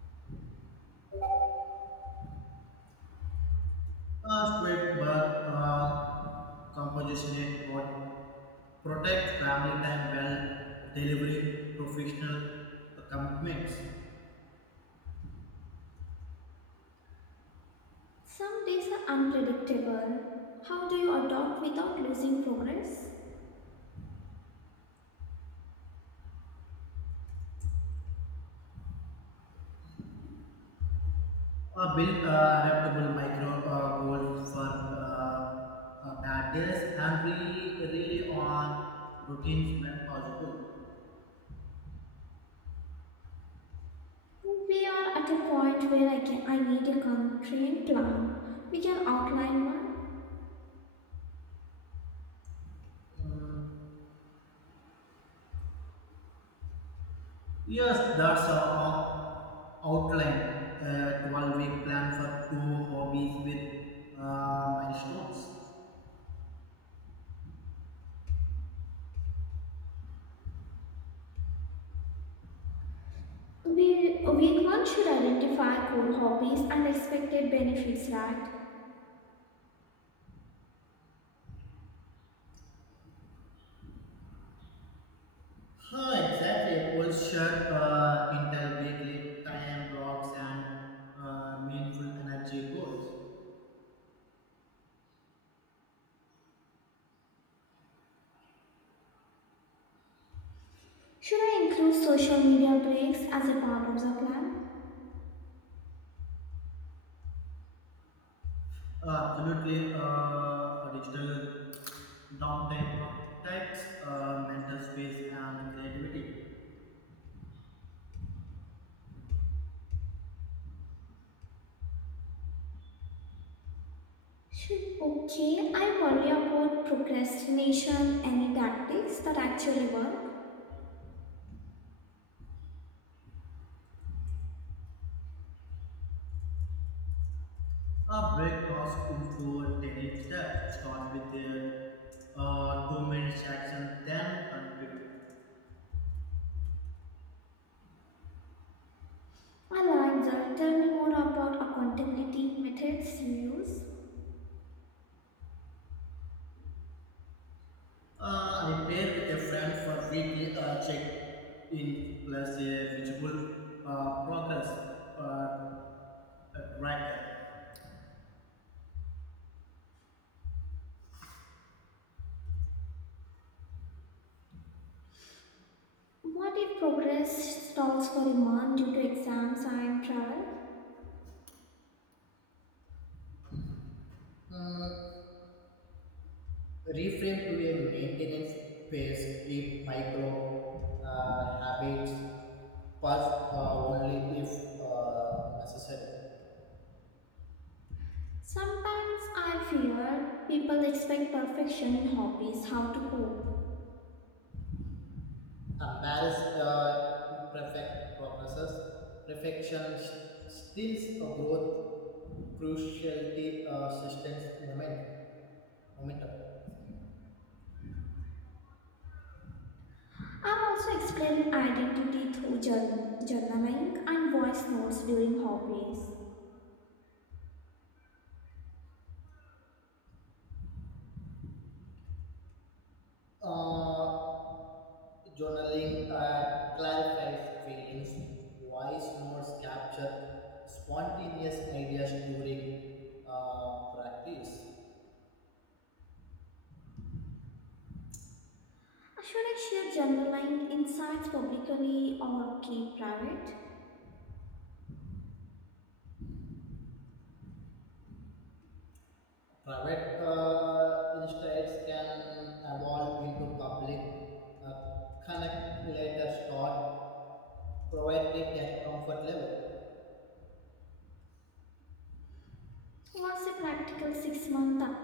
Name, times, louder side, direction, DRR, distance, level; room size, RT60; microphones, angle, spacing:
voice 1, 4.2-6.4 6.7-7.9 8.8-10.4 10.8-11.5 11.8-12.4 12.9-13.8 23.9-24.1 29.8-29.9 30.2-30.4 31.7-35.4 36.0-38.7 39.2-40.6 53.2-53.6 57.7-59.0 59.8-60.4 60.8-63.6 64.1-65.5 73.2-73.3 83.8-83.9 85.8-90.7 91.1-93.0 109.0-111.5 112.3-113.1 113.4-116.3 118.2-118.3 119.1-119.2 131.5-131.6 134.1-134.2 138.1-140.5 140.8-141.6 142.3-145.1 158.2-161.0 161.7-163.4 163.8-164.7 165.2-165.5 166.5-167.2 167.9-168.0 171.1-171.3 183.5-183.7 184.5-184.9 186.8-188.5 188.9-190.4 190.7-192.2 193.0-196.1 204.5-204.8 205.6-207.0 207.3-207.9 208.2-208.7 209.3-210.1 210.5-211.6 212.3-214.9 216.0-216.3 216.9-217.0 217.8-218.0 233.4-234.1 235.3-236.5 236.8-237.4 237.7-238.1 238.6-240.1 240.9-242.7 243.2-244.6 247.1-247.2 255.0-255.2 256.2-256.8 257.4-257.6 258.1-258.2 259.7-264.0 264.6-264.8 265.2-266.8 267.9-269.5 273.1-273.2, equal, 15° left, -5 dB, 3.3 m, -33 dB
voice 2, 18.3-20.2 20.6-22.9 44.4-49.9 73.1-73.2 73.6-78.5 100.8-104.6 124.5-130.2 149.7-153.7 175.1-175.4 176.2-180.5 198.5-203.3 219.1-219.3 220.1-226.0 249.2-253.5 273.1-274.9, left 2 dB, 75° left, 1 dB, 1.5 m, -30 dB
29.0 x 13.0 x 2.3 m, 2.5 s
omnidirectional pair, 1.2 m